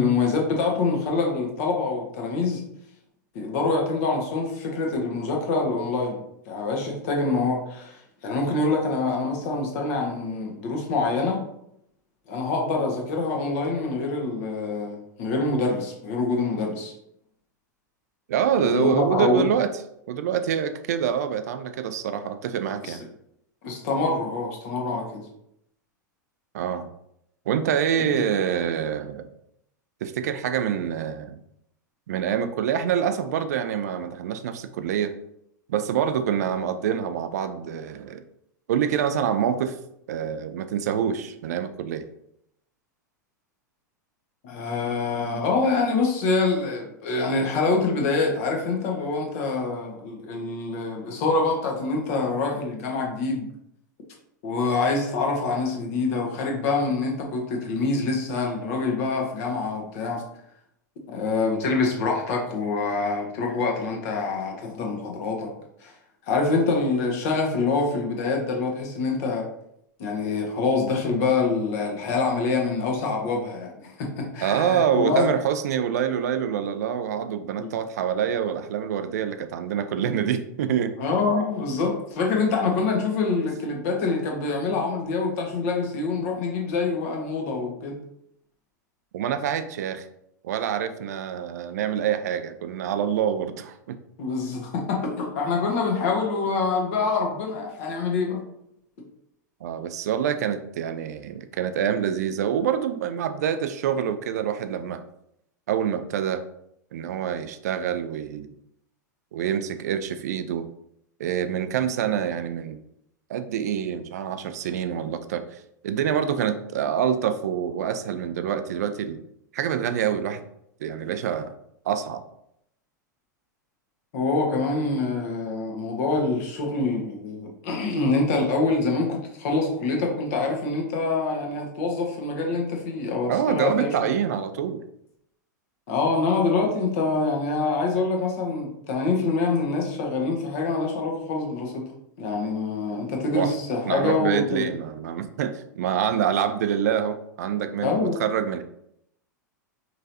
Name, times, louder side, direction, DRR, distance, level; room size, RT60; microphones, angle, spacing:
voice 1, 0.0-2.6 3.3-11.4 12.3-16.9 18.6-19.5 22.8-23.0 23.6-25.2 28.1-28.2 44.4-53.5 54.4-60.2 61.1-65.5 65.8-65.9 66.3-69.5 70.0-75.3 77.6-77.7 80.0-80.1 81.0-88.0 94.2-98.4 124.1-134.1 135.9-141.8 142.2-144.6 147.8-148.2, left 3 dB, 45° left, 1 dB, 1.2 m, -25 dB
voice 2, 18.3-19.7 20.1-23.0 26.5-26.9 27.5-29.3 30.0-31.4 32.1-35.1 35.7-38.2 38.7-39.8 40.1-42.1 74.4-81.0 89.1-90.1 90.4-94.0 99.6-105.0 105.7-106.4 106.9-108.5 109.3-110.6 111.2-112.8 113.3-119.2 119.5-120.4 120.8-121.5 121.9-122.2 133.3-134.8 143.3-143.5 143.9-148.6, right 8 dB, 55° right, 9 dB, 0.5 m, -26 dB
5.4 x 3.2 x 2.7 m, 0.76 s
figure-of-eight pair, 90°, 10 cm